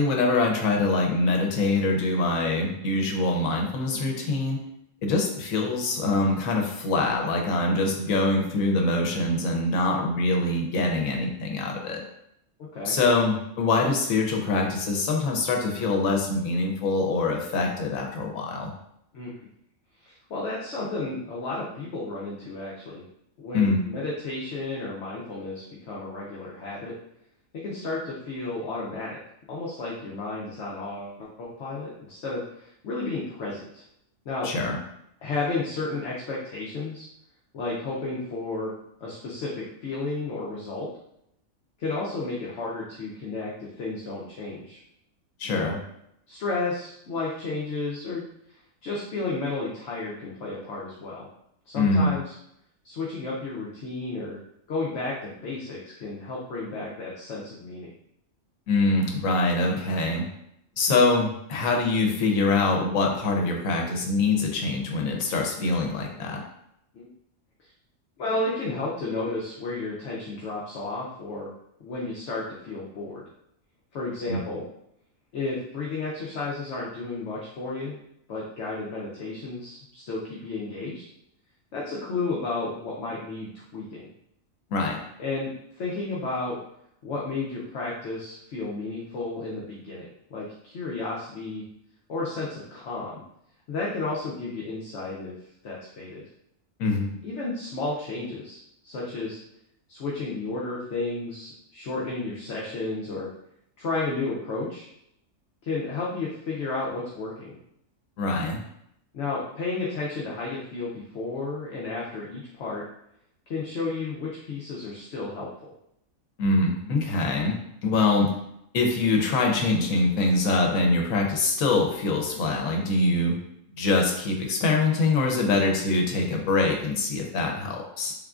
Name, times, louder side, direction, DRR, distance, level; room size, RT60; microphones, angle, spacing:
voice 1, 0.0-4.6 5.0-12.0 12.8-18.7 23.5-23.8 34.4-34.8 45.4-45.7 51.8-52.1 58.7-60.2 60.8-66.4 74.3-74.4 84.7-85.0 96.8-97.2 108.2-108.6 116.4-118.3 118.7-123.3 123.8-128.1, left 3 dB, 85° left, 2 dB, 1.1 m, -24 dB
voice 2, 20.0-23.1 23.4-26.9 27.5-29.2 29.5-33.8 34.3-34.5 35.2-37.1 37.5-38.7 39.0-40.9 41.8-44.8 45.5-45.8 46.3-48.2 48.8-51.3 51.7-52.4 52.8-54.4 54.7-57.9 66.9-67.1 68.2-71.5 71.8-73.2 73.9-74.6 75.3-78.0 78.3-81.0 81.7-84.1 85.2-85.5 85.8-86.6 87.0-91.6 92.1-93.2 93.7-95.3 95.6-96.3 97.2-99.4 99.9-103.3 103.8-104.9 105.6-107.6 109.1-112.8 113.5-115.7, left 3 dB, 65° left, -5 dB, 0.9 m, -32 dB
3.6 x 3.6 x 2.4 m, 0.76 s
omnidirectional pair, 1.4 m